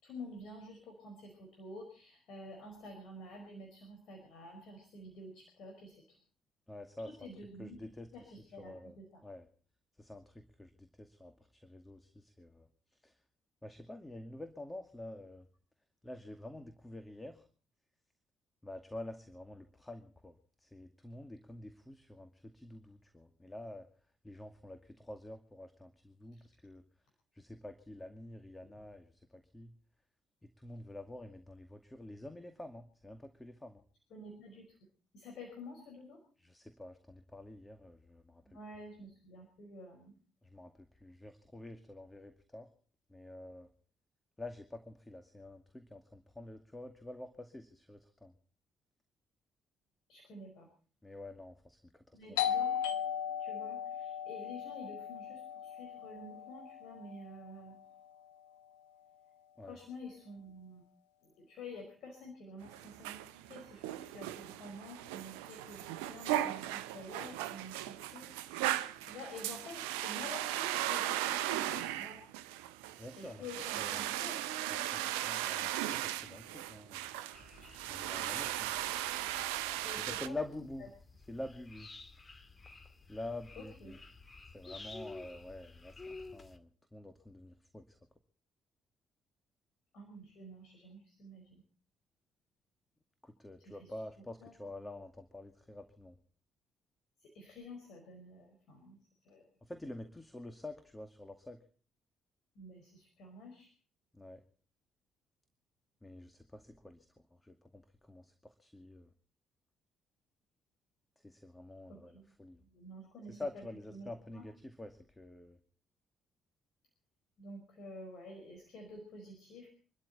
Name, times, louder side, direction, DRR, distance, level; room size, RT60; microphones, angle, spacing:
voice 1, 0.0-6.2 7.0-9.2 26.3-26.4 34.1-34.8 35.1-36.2 38.5-40.1 50.1-50.7 52.1-52.7 53.4-57.8 59.7-60.8 61.2-72.2 73.2-74.5 74.7-74.9 79.8-80.3 83.5-84.0 89.9-91.6 93.6-93.9 94.4-94.5 97.2-99.0 99.2-99.4 102.5-103.7 111.9-112.3 112.6-113.6 113.9-114.4 117.4-119.7, left 1 dB, 65° left, 2 dB, 5.1 m, -50 dB
voice 2, 6.7-7.3 7.6-9.5 10.0-13.2 13.6-15.5 16.0-17.5 18.6-23.9 24.2-26.8 27.3-29.8 30.4-33.8 36.4-38.6 40.4-42.7 43.1-43.7 44.4-48.3 51.0-52.4 59.6-59.8 73.0-73.4 73.8-74.1 74.7-77.1 77.9-78.7 80.0-80.9 81.3-81.9 83.1-84.0 84.5-88.0 93.2-96.2 99.6-101.6 104.1-104.4 106.0-109.1 111.2-112.6 113.3-115.6, left 1 dB, 15° left, 7 dB, 2.2 m, -48 dB
Doorbell, 52.4-57.8, left 9 dB, 80° left, 1.1 m, -37 dB
sound 1, 62.6-80.3, right 13 dB, 80° right, 0.8 m, -37 dB
sound 2, 77.3-86.6, left 3 dB, 30° left, 2.0 m, -52 dB
25.5 x 13.0 x 4.3 m, 0.41 s
hypercardioid pair, 45°, 0 cm